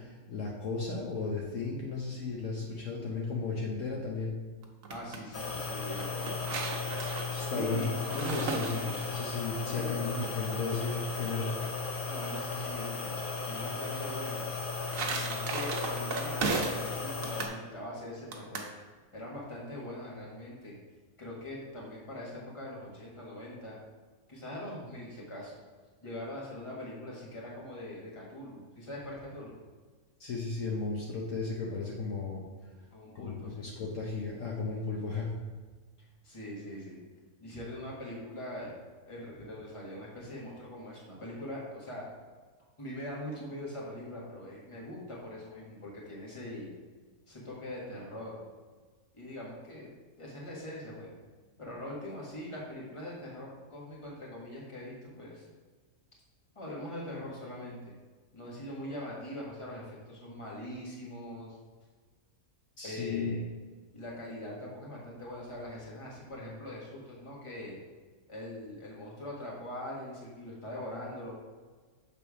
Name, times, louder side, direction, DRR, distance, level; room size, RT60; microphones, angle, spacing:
voice 1, 0.0-4.4 7.3-11.5 30.2-32.4 33.1-35.3 62.8-63.3, left 4 dB, 65° left, -2 dB, 1.1 m, -35 dB
sound 1, 4.6-5.2 6.0-9.3 14.4-16.9 17.2-17.6 18.3-18.7, right 4 dB, 70° right, 1.1 m, -35 dB
voice 2, 4.9-6.6 7.5-7.9 8.7-9.0 9.6-10.1 12.1-13.1 13.4-14.5 15.0-18.7 19.1-20.7 21.2-23.8 24.3-25.6 26.0-29.5 32.9-33.7 36.2-37.0 37.4-38.7 39.1-42.0 42.8-46.7 47.3-48.4 49.1-49.9 50.2-51.1 51.6-55.5 56.5-57.8 58.3-61.6 62.8-63.5 63.9-67.7 68.3-71.3, left 1 dB, 20° left, -4 dB, 1.5 m, -42 dB
sound 2, 5.3-17.5, left 4 dB, 50° left, 0.7 m, -36 dB
6.9 x 3.5 x 4.8 m, 1.4 s
omnidirectional pair, 1.5 m